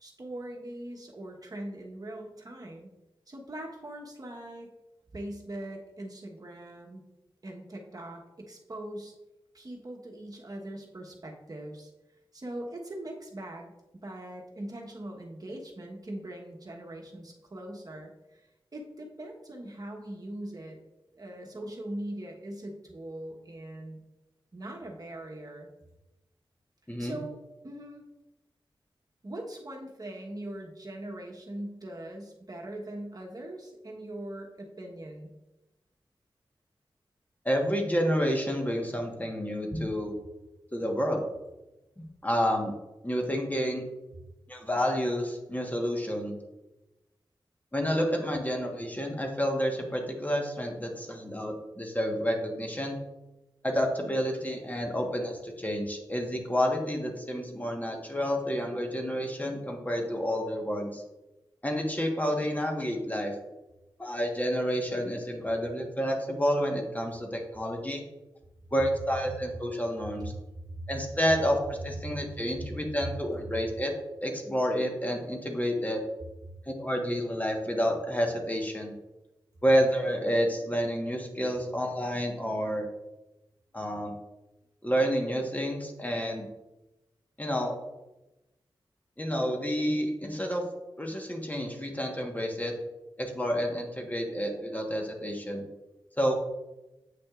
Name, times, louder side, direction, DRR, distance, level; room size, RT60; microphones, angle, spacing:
voice 1, 0.0-2.9 3.3-4.7 5.1-7.0 7.4-9.1 9.5-11.9 12.3-20.8 21.1-24.0 24.5-25.7 27.0-28.0 29.2-35.3 70.2-70.3 70.5-70.9 72.0-72.1 73.0-73.1, right 1 dB, 45° right, 0 dB, 1.1 m, -41 dB
voice 2, 26.9-27.2 37.4-40.1 40.7-41.2 42.2-42.7 43.0-43.9 44.5-46.4 47.7-53.0 53.6-61.0 61.6-63.3 64.0-68.0 68.7-70.3 70.9-73.9 74.2-76.0 76.6-78.9 79.6-82.9 83.7-84.2 84.8-86.5 87.4-87.7 89.2-90.7 91.0-92.7 93.2-95.6 96.2-96.3, equal, 20° left, 2 dB, 1.2 m, -29 dB
7.9 x 6.0 x 2.4 m, 1.0 s
cardioid pair, 50°, 9 cm